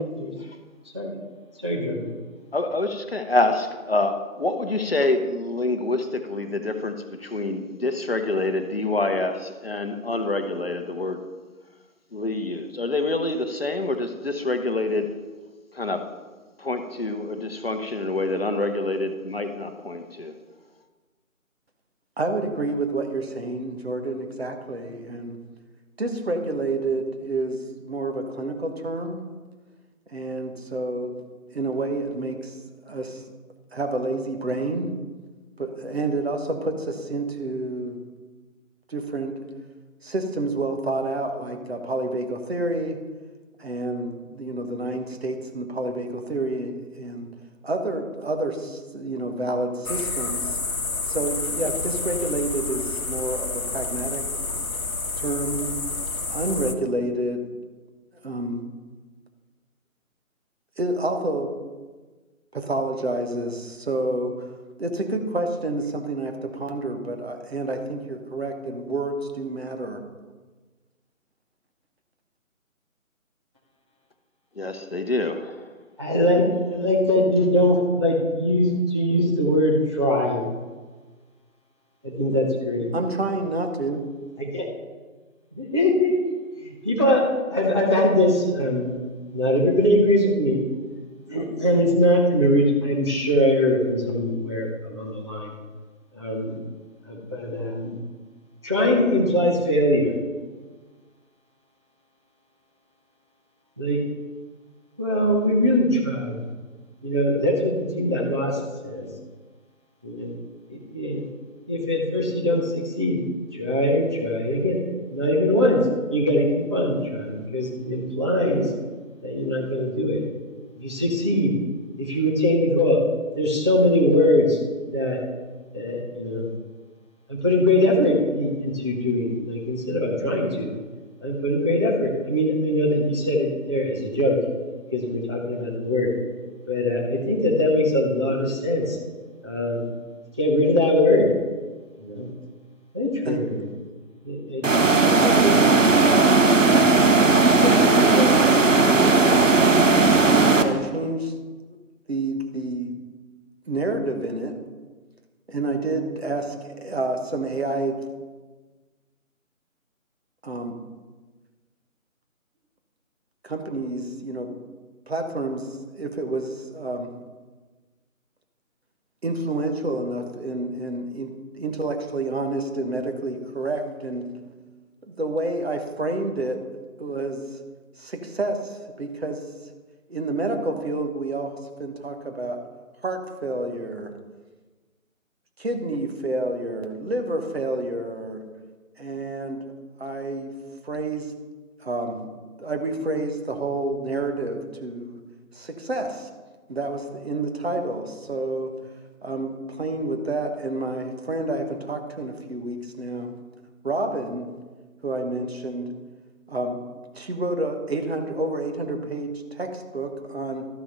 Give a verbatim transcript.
Sorry, sorry, Drew. I, I was just going to ask, uh, what would you say linguistically the difference between dysregulated, D Y S, and unregulated, the word Lee used? Are they really the same, or does dysregulated kind of point to a dysfunction in a way that unregulated might not point to? I would agree with what you're saying, Jordan, exactly. And dysregulated is more of a clinical term, and so in a way it makes us have a lazy brain, but and it also puts us into different systems well thought out, like uh, polyvagal theory and you know the nine states in the polyvagal theory and other other you know valid systems. So yeah, dysregulated is more of a pragmatic term. Unregulated, um, it also pathologizes. So it's a good question. It's something I have to ponder. But I, and I think you're correct. And words do matter. Yes, they do. I like, I like that you don't like use to use the word try. I think that's great. I'm trying not to. I can't. People, I've, I've had this, um, not everybody agrees with me, and it's not in the region, I'm sure I heard it from somewhere along the line, um, but um, trying implies failure. Like, well, we really tried. You know, that's what the team that lost says. You know, it, it, if at first you don't succeed, try and try again. Not even once. You gotta keep on trying because it implies that you're not gonna do it. If you succeed, if you attain the goal, there's so many words that, that you know, I'm putting great effort into doing, like instead of I'm trying to, I'm putting great effort. I mean, I know that you said it there as a joke because we're talking about the word, but uh, I think that that makes a lot of sense. Um, get rid of that word. You know? I try. It, changed the the narrative in it, and I did ask uh, some A I um, companies, you know, platforms, if it was um, influential enough and, and in, intellectually honest and medically correct. And the way I framed it was success, because in the medical field we often talk about heart failure, kidney failure, liver failure, and I phrased, um, I rephrased the whole narrative to success. That was in the title. So I'm playing with that, and my friend I haven't talked to in a few weeks now, Robin, who I mentioned, um, she wrote a eight hundred, over eight hundred page textbook on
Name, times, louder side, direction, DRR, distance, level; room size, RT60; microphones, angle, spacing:
voice 1, 1.6-2.1 76.0-80.4 82.0-82.9 84.4-84.8 85.6-86.3 86.8-87.3 87.5-88.9 89.3-90.6 91.3-95.5 96.1-96.5 97.1-98.0 98.6-100.1 103.8-104.0 105.0-106.4 107.0-109.1 110.0-110.3 110.7-111.3 111.7-113.2 113.5-114.8 115.1-115.8 116.1-118.7 119.2-120.3 120.8-121.6 122.0-123.0 123.4-124.6 124.9-125.2 125.7-126.5 127.3-130.7 131.2-134.4 134.9-136.1 136.7-139.0 139.4-139.9 140.4-141.3 142.0-142.3 142.9-143.6 144.2-145.4, left 1 dB, 20° right, -3 dB, 0.7 m, -22 dB
voice 2, 2.5-11.2 12.1-15.1 15.7-16.0 16.6-20.4 74.5-75.7, left 2 dB, 45° left, 7 dB, 0.8 m, -26 dB
voice 3, 22.2-25.4 26.0-29.2 30.1-31.1 31.5-33.2 33.7-34.9 35.6-38.0 38.9-39.4 40.0-43.0 43.6-47.3 47.6-50.6 51.1-54.3 55.2-55.6 56.3-57.4 58.2-58.7 60.8-61.6 62.5-64.5 64.8-70.0 82.9-84.0 143.2-143.4 145.2-145.6 145.9-146.5 147.6-149.2 150.2-151.3 152.1-152.9 153.7-154.6 155.5-158.0 160.4-160.8 163.4-164.5 165.1-165.7 165.9-167.1 169.2-174.3 175.0-176.6 177.0-177.6 178.0-179.4 180.1-182.6 183.0-184.1 185.6-188.4 189.0-189.7 190.0-190.5 190.8-191.3 191.8-192.3 192.6-195.2 195.5-196.3 196.7-198.7 199.2-203.4 203.8-204.5 205.0-205.9 206.5-206.8 207.1-210.7, right 2 dB, 45° right, 5 dB, 1.3 m, -29 dB
sound 1, 49.8-56.7, left 3 dB, 85° left, 1.1 m, -29 dB
sound 2, 144.6-150.6, right 3 dB, 65° right, 1.1 m, -17 dB
12.5 x 6.0 x 5.6 m, 1.3 s
figure-of-eight pair, 155°, 41 cm